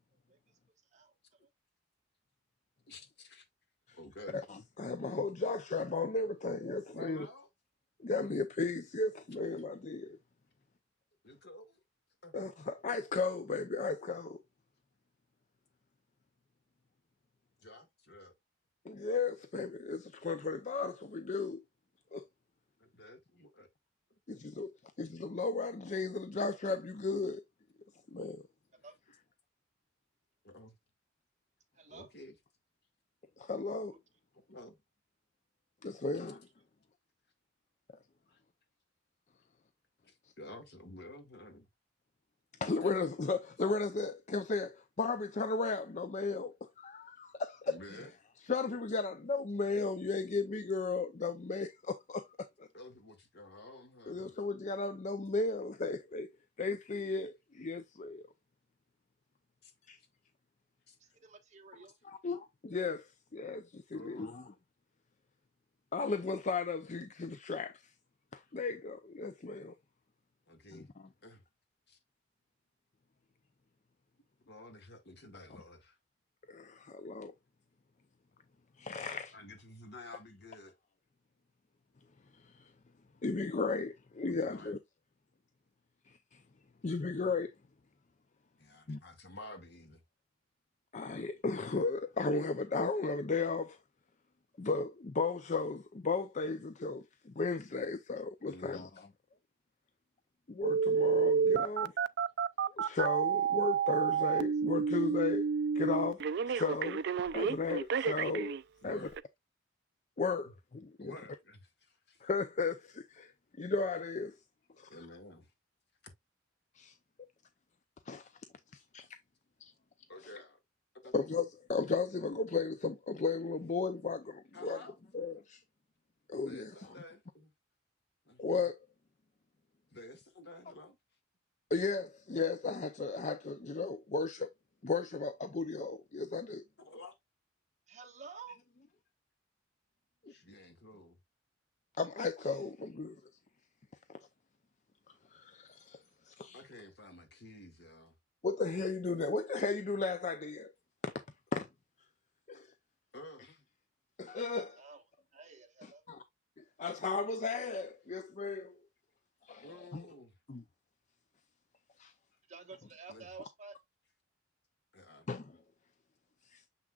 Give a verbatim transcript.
Okay. I had my whole jock strap on and everything. Yes, man. Got me a piece. Yes, ma'am, I did. You cold? Uh, ice cold, baby. Ice cold. Jock strap. Yes, baby. It's a twenty twenty-five. That's what we do. That's what? Get you some, get you some low rider jeans and a jock strap. You good? Yes, ma'am. Hello. Hello. Okay. Hello. Hello. Yes, ma'am. Loretta, Loretta said, kept saying, Barbie, turn around. No, ma'am. Shout out people got a no, ma'am. You ain't getting me, girl. No, ma'am. What you got on? Huh? So what you got on? No, ma'am. They, they, they said, yes, ma'am. See the material? Yes, yes, you see this. I'll lift one side up so you can see the straps. There you go. Yes, ma'am. Okay. Lord, help me tonight, Lord. Hello. I get you today, I'll be good. You be great. You got to. You be great. Yeah, I tomorrow be easy. I I don't have a I don't have a day off, but both shows, both days until Wednesday. So let's yeah. Work tomorrow, get off. Show, work Thursday, work Tuesday, get off. Le numéro show, que vous demandez n'est pas attribué. Work. Work. You know how it is. Yeah, man. Okay. I'm just, I'm trying to see if I can play with some. I'm playing with a boy if I go. If I go finish. Oh yeah. What? Yes, yes. I had to, I had to, you know, worship, worship a, a booty hole. Yes, I do. Hello. She ain't cold. I'm ice cold. I'm good. I can't find my keys, y'all. What the hell you do that? What the hell you do last night, then? Uh. Our time was had. Yes, ma'am. Mm. Y'all go to the after hour spot? Yeah.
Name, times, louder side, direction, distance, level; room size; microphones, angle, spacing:
voice 1, 0.9-1.4 28.8-28.9 31.7-32.1 61.0-62.0 126.7-127.0 137.9-138.6 142.5-142.7 154.8-155.0 155.3-156.0 162.5-163.8, right 4 dB, 40° right, 1.3 m, -51 dB
voice 2, 2.9-3.5 3.9-4.4 6.9-7.5 11.2-11.8 12.2-12.3 17.6-18.3 22.8-23.7 30.4-30.7 31.9-32.4 34.5-34.8 38.3-38.4 40.0-41.7 42.8-42.9 47.7-48.1 52.7-54.3 59.6-59.7 60.9-61.0 63.9-64.3 70.5-70.9 71.2-71.4 71.9-72.0 74.5-76.0 79.3-80.8 84.4-84.7 88.6-90.0 98.5-99.1 108.8-109.1 110.4-110.5 111.0-112.2 114.9-115.5 120.1-120.6 121.0-121.1 124.5-125.0 126.4-127.5 128.3-128.4 129.9-131.0 136.9-137.1 140.3-141.2 146.5-148.1 153.1-153.6 159.6-160.3 163.1-163.3 164.9-165.3, left 1 dB, 60° left, 1.9 m, -51 dB
voice 3, 4.8-7.3 8.0-10.2 12.3-14.4 18.8-21.6 22.1-22.2 24.3-27.4 28.1-28.4 33.4-34.0 35.8-36.4 42.6-47.7 48.5-52.7 54.1-56.3 56.6-58.2 59.9-60.0 62.0-64.4 65.9-67.9 68.3-69.7 70.7-70.8 76.5-77.3 78.8-79.4 82.3-82.7 83.2-84.8 86.0-86.4 86.8-87.5 88.9-89.0 90.9-93.8 94.6-98.9 100.5-101.9 102.7-107.0 107.3-108.5 108.8-109.0 110.2-111.1 112.2-113.3 113.6-114.4 114.8-114.9 116.8-116.9 118.1-118.3 118.7-119.2 119.6-119.7 121.1-124.8 125.1-125.6 126.3-126.7 128.4-128.8 131.7-134.5 134.8-136.6 140.2-140.3 142.0-143.2 144.1-144.2 145.3-146.6 148.4-150.7 151.5-151.7 152.5-152.7 154.2-154.8 155.8-156.2 156.6-158.8 159.4-159.7 159.9-160.0 160.5-160.6 162.0-162.1 165.3-165.5 166.5-166.6, left 4 dB, 40° left, 0.5 m, -35 dB
Telephone, 100.6-108.6 109.2-109.3, right 6 dB, 60° right, 0.4 m, -30 dB
6.9 x 6.0 x 2.4 m
head